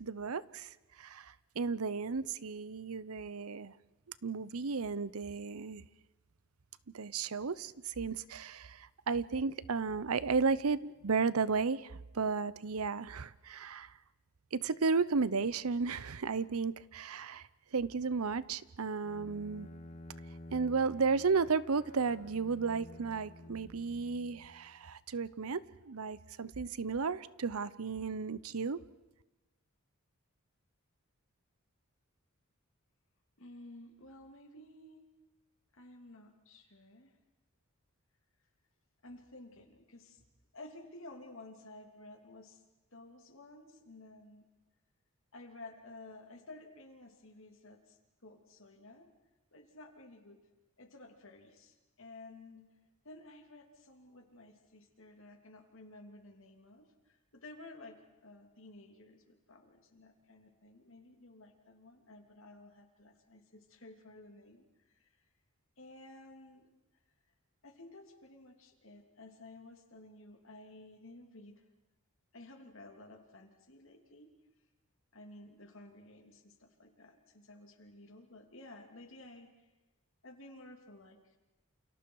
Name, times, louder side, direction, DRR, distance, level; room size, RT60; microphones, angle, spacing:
voice 1, 0.0-3.7 4.2-5.8 6.9-13.9 14.5-19.7 20.5-25.6 25.9-28.8, right 4 dB, 75° right, 18 dB, 0.7 m, -34 dB
Bowed string instrument, 19.0-24.8, left 1 dB, 35° left, 1.8 m, -51 dB
voice 2, 33.4-35.1 35.7-37.1 39.0-40.2 40.5-42.6 42.9-44.5 45.3-49.1 49.5-50.4 50.8-52.7 53.0-65.1 65.8-66.7 67.6-71.6 72.3-74.3 75.1-79.7 80.2-81.4, left 2 dB, 60° left, 4 dB, 2.8 m, -54 dB
29.0 x 28.5 x 4.8 m, 1.1 s
head